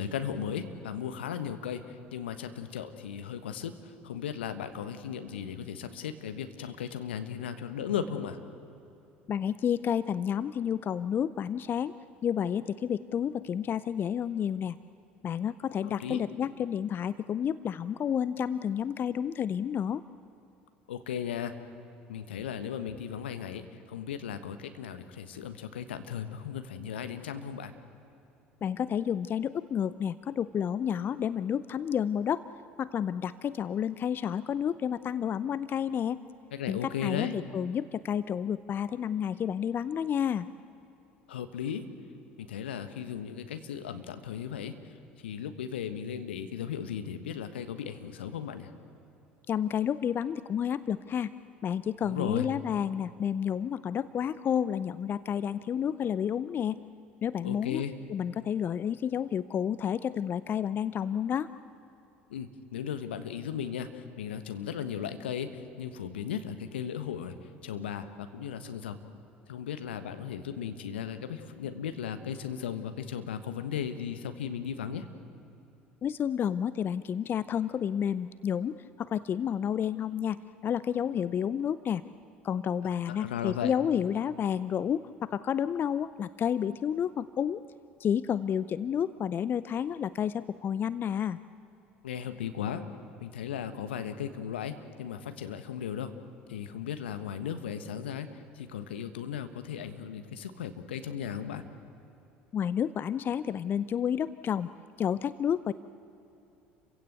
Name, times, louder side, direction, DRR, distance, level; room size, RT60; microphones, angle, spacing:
voice 1, 0.0-8.4 15.8-16.2 20.9-21.5 22.1-27.7 36.5-37.4 41.3-41.8 42.4-44.9 45.2-48.7 52.0-52.5 57.4-57.9 62.3-67.3 67.6-69.0 69.5-75.0 83.1-83.7 92.0-92.8 93.2-96.1 96.5-98.3 98.5-101.6, left 8 dB, 75° left, 9 dB, 1.3 m, -36 dB
voice 2, 9.3-11.9 12.2-14.8 15.2-20.0 28.6-32.5 32.8-36.2 36.7-37.3 37.5-40.5 49.5-51.3 51.6-56.8 57.2-57.8 58.1-61.5 76.0-80.4 80.6-82.0 82.4-87.6 88.0-91.4 102.5-104.7 105.0-105.7, left 8 dB, 35° left, 16 dB, 0.5 m, -30 dB
29.5 x 16.0 x 8.1 m, 2.7 s
figure-of-eight pair, 65°, 6 cm